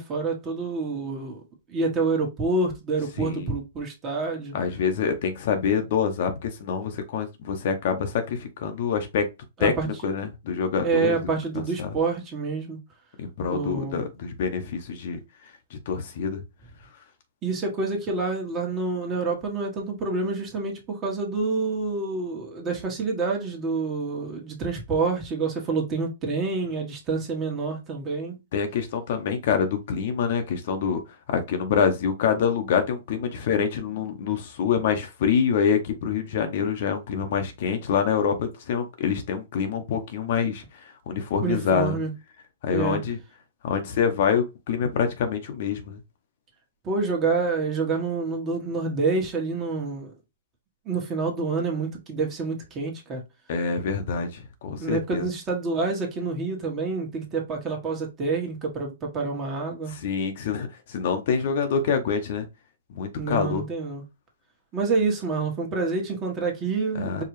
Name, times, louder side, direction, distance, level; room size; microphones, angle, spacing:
voice 1, 0.0-1.4 1.7-4.5 9.6-9.9 10.8-12.8 13.5-14.1 17.4-28.4 41.4-42.1 42.7-43.0 46.8-50.1 50.9-53.2 54.8-59.9 63.2-64.0 64.7-67.2, right 4 dB, 25° right, 1.3 m, -27 dB
voice 2, 3.2-3.5 4.5-9.3 9.6-11.2 11.5-11.9 13.2-15.2 15.9-16.4 28.5-31.0 31.3-42.0 42.6-43.2 43.6-46.0 53.5-55.3 59.9-62.4 62.9-63.7 67.0-67.2, left 6 dB, 55° left, 0.8 m, -26 dB
4.7 x 2.3 x 3.1 m
hypercardioid pair, 135°, 0 cm